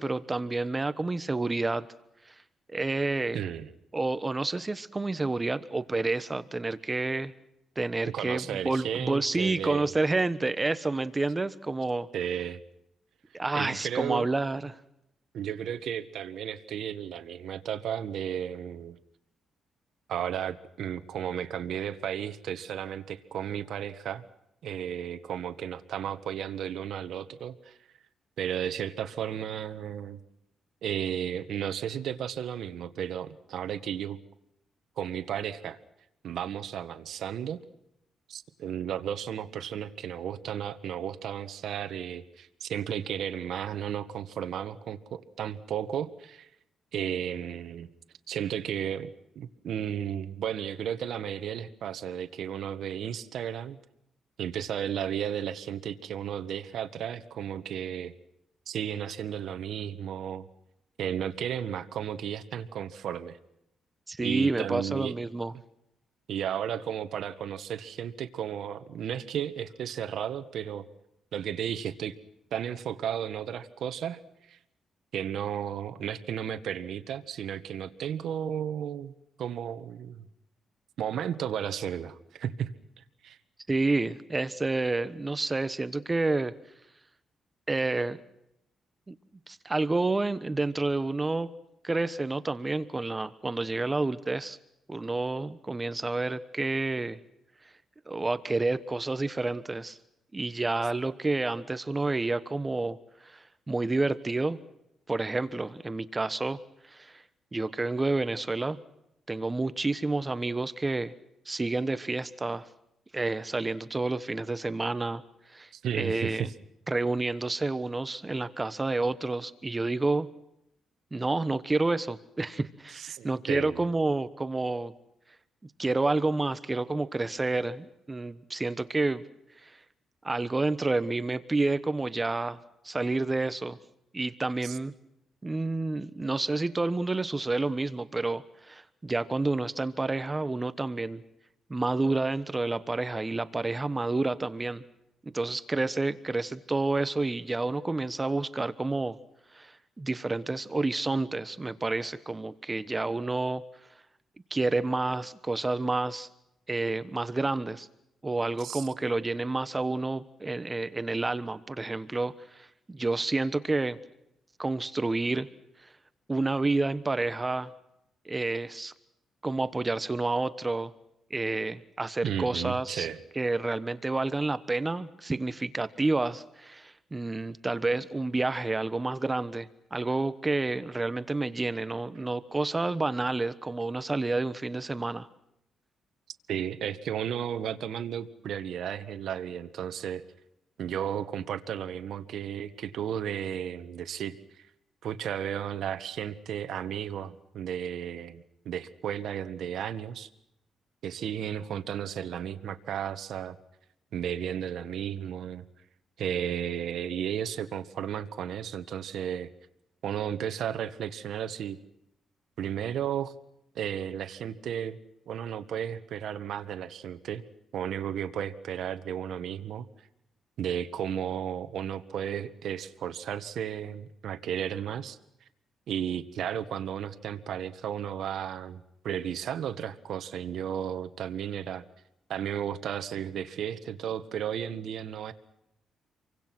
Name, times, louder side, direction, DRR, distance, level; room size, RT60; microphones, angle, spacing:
voice 1, 0.0-1.9 2.3-2.4 2.7-3.4 3.9-7.3 7.8-12.1 13.3-14.8 64.1-65.5 83.7-86.5 87.7-88.2 89.1-89.2 89.5-91.5 91.8-94.6 94.9-97.2 98.1-100.0 100.3-103.0 103.2-104.6 105.1-106.6 106.9-107.2 107.5-108.8 109.3-111.1 111.4-112.7 113.1-115.2 115.5-116.5 116.9-120.3 121.1-124.9 125.8-129.2 129.6-129.8 130.2-132.6 132.8-133.8 134.1-134.9 135.4-141.2 141.7-144.8 145.3-149.2 149.5-153.6 154.5-156.3 156.7-157.9 158.2-164.0 164.6-165.5 165.8-165.9 166.3-167.7 168.2-168.9 169.4-170.9 171.3-173.1 173.3-185.3, right 3 dB, 20° right, 14 dB, 1.2 m, -29 dB
voice 2, 3.3-3.7 8.1-9.9 12.1-12.6 13.5-14.3 15.3-19.0 20.1-24.2 24.6-27.8 28.4-30.2 30.8-34.2 35.0-35.8 36.2-37.6 38.3-46.5 46.9-47.9 48.3-53.8 54.4-58.1 58.7-60.5 61.0-63.4 64.2-65.1 66.3-70.8 71.3-72.1 72.5-74.2 74.5-74.6 75.1-79.1 79.4-80.3 81.0-83.4 115.7-116.5 122.9-123.8 134.6-134.8 158.6-158.9 172.2-173.2 186.5-190.2 190.8-194.7 195.0-200.3 201.0-203.6 204.1-205.6 206.2-209.5 210.0-211.8 212.6-213.3 213.7-215.0 215.3-217.4 217.7-219.9 220.6-225.2 225.9-231.8 232.3-235.3, right 9 dB, 75° right, 10 dB, 1.5 m, -34 dB
29.0 x 24.5 x 6.1 m, 0.81 s
cardioid pair, 105°, 0 cm